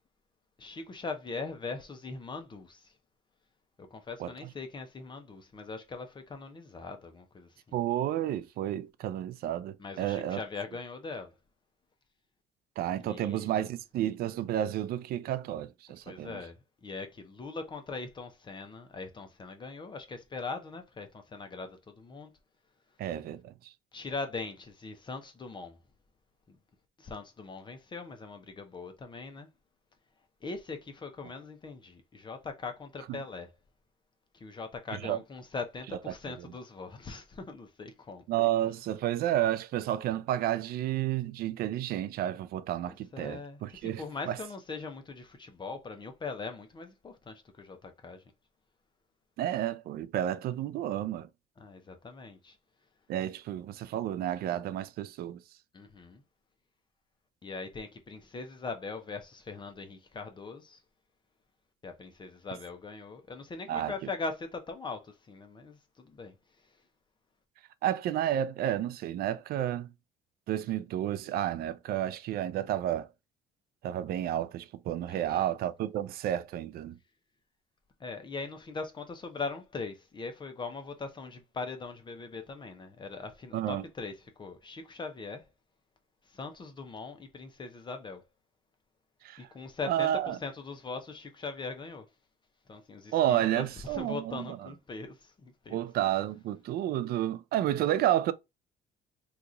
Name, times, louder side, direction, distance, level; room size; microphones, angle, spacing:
voice 1, 0.6-2.9 3.8-7.8 9.8-11.3 12.9-13.7 16.1-22.3 23.9-25.8 26.5-26.6 27.0-29.5 30.4-33.5 34.3-38.2 42.9-48.2 51.6-52.6 55.7-56.2 57.4-60.8 61.8-66.3 75.1-75.5 78.0-85.4 86.3-88.2 89.4-92.1 92.7-95.9, left 4 dB, 25° left, 0.7 m, -41 dB
voice 2, 7.7-10.4 12.8-16.4 23.0-23.7 33.1-33.2 35.0-35.2 36.1-36.2 38.3-44.4 49.4-51.3 53.1-55.4 63.7-63.9 67.8-69.9 70.5-73.1 73.8-77.0 83.5-83.8 89.2-89.5 89.9-90.4 93.1-94.6 95.7-98.3, right 12 dB, 65° right, 0.4 m, -31 dB
2.8 x 2.4 x 3.7 m
cardioid pair, 110°, 17 cm